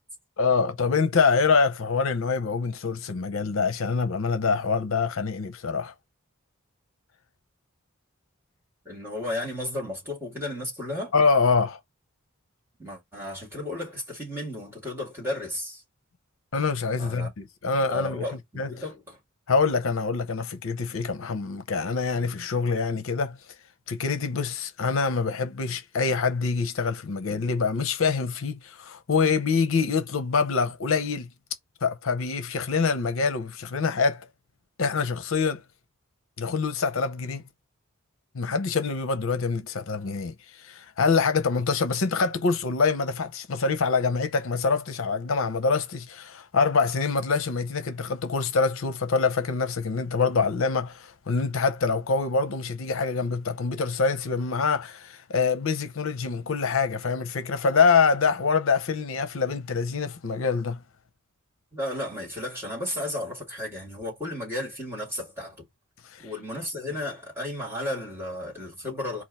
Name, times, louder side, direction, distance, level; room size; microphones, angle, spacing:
voice 1, 0.4-5.9 11.1-11.8 16.5-18.2 18.6-18.7 19.5-23.4 23.9-31.3 31.8-34.3 34.8-35.6 36.4-37.4 38.3-60.8 66.0-66.3, left 4 dB, 70° left, 0.6 m, -25 dB
voice 2, 8.8-11.1 12.8-15.8 17.0-17.3 17.7-19.2 61.7-65.7 66.2-69.2, left 1 dB, 10° right, 2.1 m, -34 dB
4.5 x 2.5 x 4.1 m
head